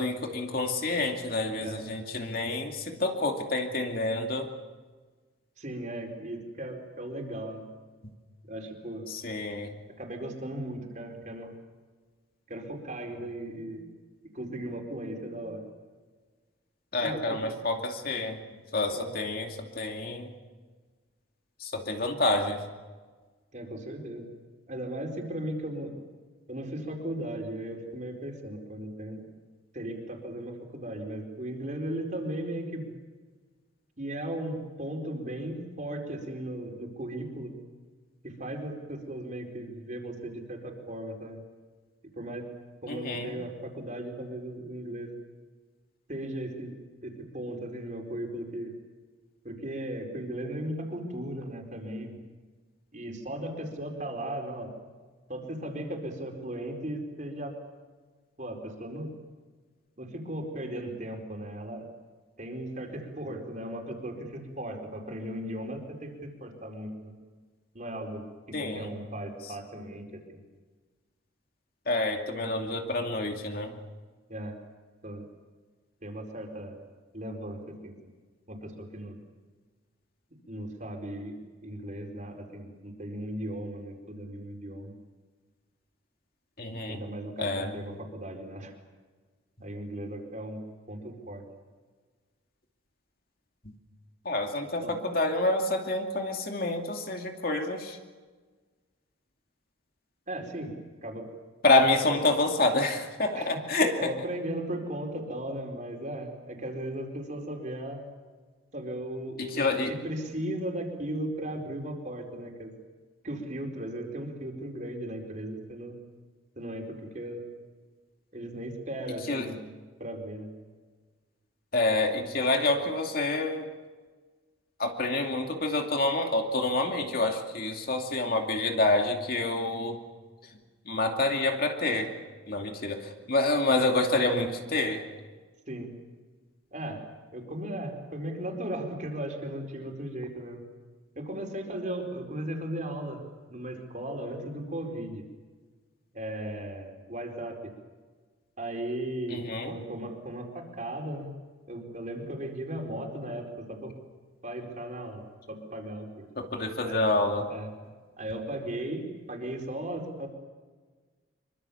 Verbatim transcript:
inco- inconsciente, né? Às vezes a gente nem se tocou que tá entendendo. Sim, é, isso que é, que é o legal, né? Eu acho que, pô, Sim. acabei gostando muito, cara. Quero, quero focar ainda e, e conseguir uma fluência da hora. É, Cara, cara, mas eu, foca assim. Só, só é, tem, só tem, só tem vantagens. é, com certeza. Ainda mais assim pra mim que eu não, eu não fiz faculdade, aí eu fico meio pensando, pô, não tenho, teria que estar fazendo uma faculdade, mas o inglês ele também meio que, que é um ponto bem forte assim no, no currículo, que faz as pessoas meio que ver você de certa forma, sabe? E por mais como eu não tenho Uhum. a faculdade, talvez o, o inglês seja esse esse ponto assim no meu currículo que porque com o inglês vem muita cultura, né, também. E só da pessoa tá lá, não, só de você saber que a pessoa é fluente, você já, pô, a pessoa não, não ficou perdendo tempo, né? Ela tem um certo esforço, né? Uma pessoa que se esforça para aprender um idioma, você tem que se esforçar muito, né? Não é algo que qualquer Sim. um faz facilmente, assim. É, e também não dura pra noite, né? É, então, tem uma certa relevância, assim. Uma pessoa que não, não sabe inglês, na- assim, não tem nenhum idioma, não estuda nenhum idioma. Ainda Uhum. mais o cara que não tem É. uma faculdade, nada. Aí o inglês é é um ponto forte. Ah, você não tem Pô, faculdade, mas você tem um conhecimento, seja coisas. é, sim, acaba, Pra mim, são muito avançadas. acaba aprendendo por conta e tal, né? Mas é, é que às vezes as pessoas só vê, a, só vê o, E que, o que e, precisa daquilo para abrir uma porta, né? Que, as- que o filtro, às vezes tem um filtro grande na empresa, você não, você não entra porque eles nem e esperam, assim, que, para ver, né? é, e que é legal que você aprende muita coisa autonoma, autonomamente. Eu acho que isso assim, é uma habilidade que eu mataria pra ter. Não, mentira. Mas, mas eu gostaria muito de ter. Sim. É, eu come... é, foi meio que natural, porque eu não acho que eu não tive outro jeito mesmo. Eu comecei a fazer, eu comecei a fazer aula numa escola antes do Covid, é, WhatsApp. Aí, Uhum. pô, foi uma, foi uma facada, né? Eu, eu lembro que eu vendi minha moto na época só pra, pra entrar na aula, só pra pagar o curso. Pra poder fazer a Aí, aula. é, aí eu paguei, paguei só as,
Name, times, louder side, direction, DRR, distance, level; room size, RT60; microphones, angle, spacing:
voice 1, 0.0-4.5 9.1-9.7 16.9-18.4 18.7-20.3 21.6-22.6 42.9-43.4 68.5-68.9 71.9-73.8 86.6-87.0 87.4-87.7 93.6-93.7 94.2-98.0 101.6-104.1 109.4-109.9 119.3-119.5 121.7-123.7 124.8-130.0 130.9-132.1 132.5-135.0 149.3-149.7 156.4-157.5, left 2 dB, 50° left, 3 dB, 2.5 m, -28 dB
voice 2, 5.6-7.6 8.5-9.1 10.0-11.5 12.5-13.8 14.3-15.7 17.0-17.4 18.9-19.1 23.5-24.3 24.7-26.0 26.5-29.2 29.7-32.9 34.0-37.5 38.2-41.4 42.2-42.5 42.8-45.1 46.1-46.7 47.0-48.7 49.4-52.2 52.9-54.7 55.3-57.5 58.4-59.1 60.0-61.9 62.4-67.1 67.7-70.4 74.3-74.6 75.0-75.3 76.0-76.8 77.1-77.9 78.5-79.2 80.5-81.3 81.6-84.9 86.9-88.7 89.6-90.6 90.9-91.4 94.8-94.9 100.3-100.7 101.0-101.3 102.0-102.2 103.3-103.6 104.0-108.0 108.7-112.7 113.2-116.0 116.6-117.5 118.3-119.7 120.0-120.5 131.9-132.1 133.9-134.1 135.7-135.9 136.7-137.0 137.3-140.6 141.1-143.2 143.5-145.2 146.1-147.7 148.6-151.3 151.7-154.0 154.4-156.3 156.8-157.1 157.5-157.7 158.2-160.3, right 1 dB, 40° right, 1 dB, 4.6 m, -37 dB
25.5 x 24.5 x 7.1 m, 1.4 s
head